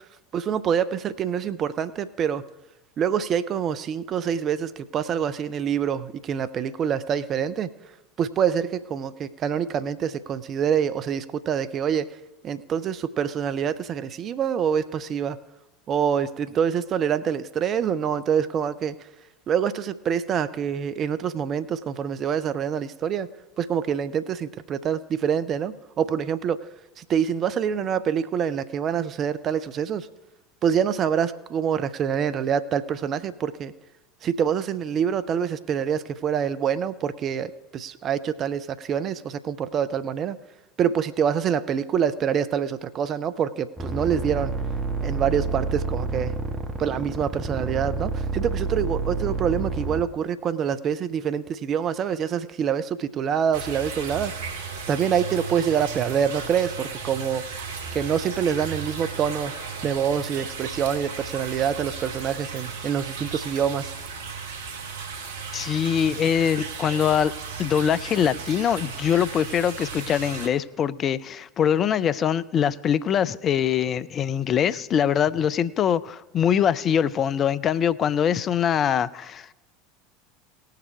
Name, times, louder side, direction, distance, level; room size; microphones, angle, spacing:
voice 1, 0.3-2.4 3.0-7.7 8.2-12.1 12.4-15.4 15.9-18.9 19.5-23.3 23.6-26.6 27.0-30.1 30.6-33.7 34.2-40.4 40.8-44.5 45.0-46.3 46.8-54.3 54.9-57.4 57.9-59.5 59.8-63.9, right 8 dB, 35° right, 0.5 m, -26 dB
sound 1, 43.8-50.0, right 3 dB, 20° right, 1.3 m, -29 dB
sound 2, 53.5-70.5, right 5 dB, 65° right, 1.0 m, -35 dB
voice 2, 65.5-67.3 67.6-79.5, left 8 dB, 35° left, 0.4 m, -23 dB
18.0 x 6.6 x 4.7 m
figure-of-eight pair, 75°, 0 cm